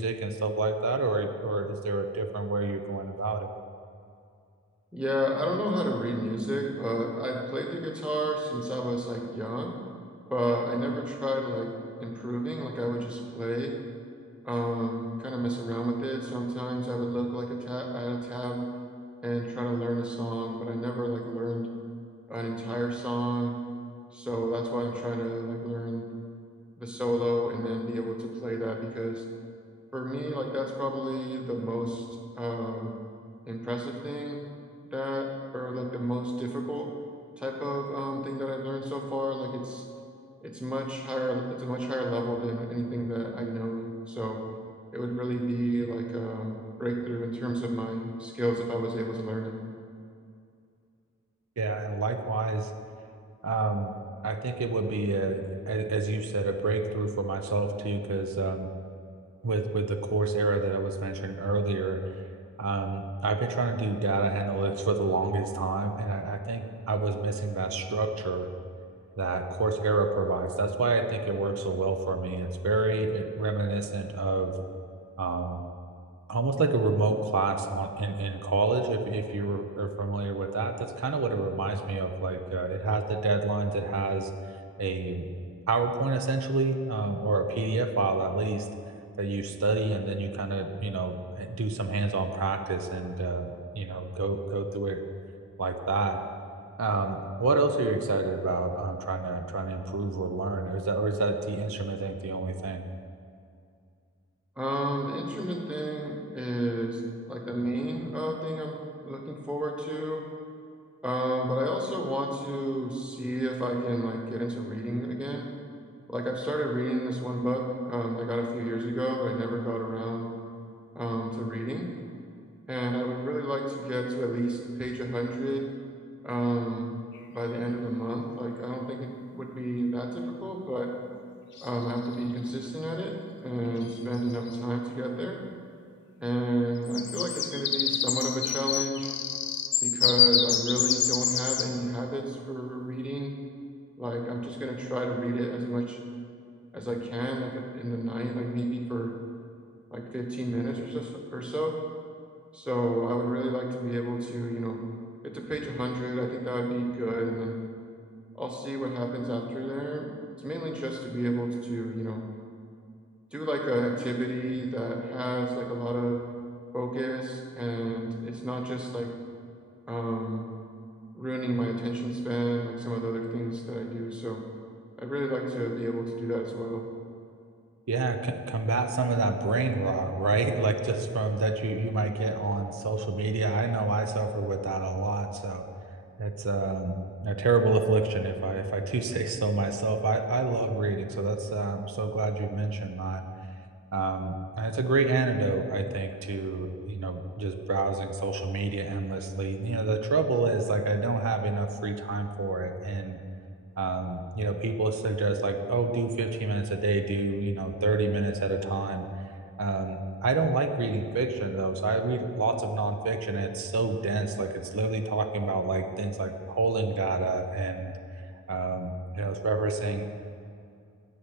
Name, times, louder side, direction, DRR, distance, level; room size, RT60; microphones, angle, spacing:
voice 1, 0.0-3.5 51.6-52.7 53.4-54.0 54.2-58.7 59.4-62.0 62.6-68.5 69.2-74.5 75.2-75.6 76.3-84.3 84.8-85.3 85.7-88.7 89.2-95.0 95.6-96.2 96.8-102.8 177.9-185.7 186.2-193.2 193.9-203.2 203.8-209.1 209.6-217.9 218.5-220.1, right 3 dB, 90° right, 8 dB, 0.7 m, -28 dB
voice 2, 4.9-9.8 10.3-11.7 12.0-13.7 14.4-18.7 19.2-21.7 22.3-23.6 24.1-26.1 26.8-29.2 29.9-32.0 32.3-33.0 33.5-34.4 34.9-36.9 37.4-39.8 40.4-44.4 44.9-49.5 104.6-110.2 111.0-115.5 116.1-120.3 120.9-121.9 122.7-125.7 126.2-127.0 127.3-131.1 131.6-135.4 136.2-139.1 139.8-143.3 144.0-146.0 146.7-149.1 149.9-151.8 152.5-154.8 155.2-157.6 158.4-160.1 160.4-162.2 163.3-166.2 166.7-169.1 169.9-170.5 171.1-174.4 175.0-176.9, right 1 dB, 5° right, 0 dB, 1.1 m, -31 dB
sound 1, 127.2-127.3 131.6-132.1 133.8-133.9 134.2-134.5 136.8-141.7, left 9 dB, 55° left, 0.6 m, -26 dB
9.8 x 5.7 x 8.3 m, 2.4 s
head